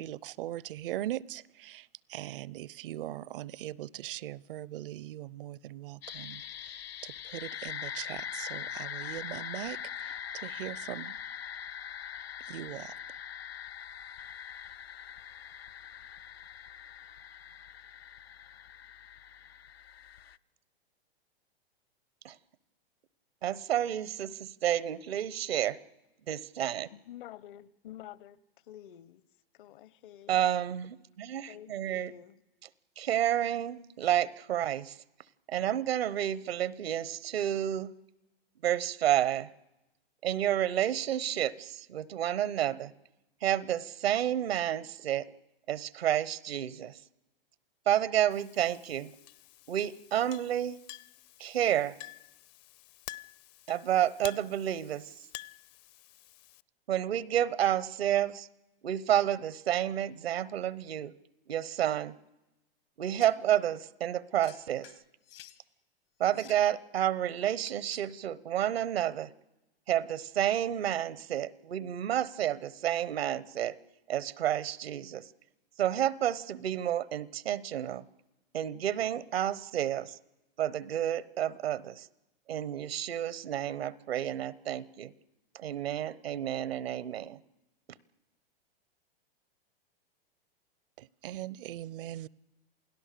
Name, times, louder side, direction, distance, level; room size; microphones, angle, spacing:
voice 1, 0.0-11.2 12.4-13.0 91.0-92.3, right 13 dB, 65° right, 0.7 m, -40 dB
sound 1, 6.0-20.4, left 9 dB, 90° left, 0.8 m, -42 dB
voice 2, 23.4-25.8 26.3-26.9 30.3-32.1 33.0-35.0 35.5-37.9 38.6-39.5 40.2-42.9 43.4-45.3 45.7-47.0 47.9-49.1 49.7-50.8 51.4-52.0 53.7-55.3 56.9-58.5 58.8-61.1 61.5-62.2 63.0-64.9 66.2-69.3 69.9-73.8 74.1-75.3 75.8-78.1 78.5-80.2 80.6-82.1 82.5-85.1 85.5-87.4 87.9-88.0, right 11 dB, 80° right, 1.1 m, -30 dB
voice 3, 26.9-29.2 29.5-30.4 31.5-32.4, left 12 dB, 60° left, 1.0 m, -49 dB
Chink clink, 48.3-56.6, left 16 dB, 45° left, 0.7 m, -49 dB
sound 2, 63.1-63.5 64.4-65.6 66.2-66.7 67.6-68.2, left 13 dB, 75° left, 1.8 m, -54 dB
28.0 x 17.5 x 6.8 m
hypercardioid pair, 120°, 30 cm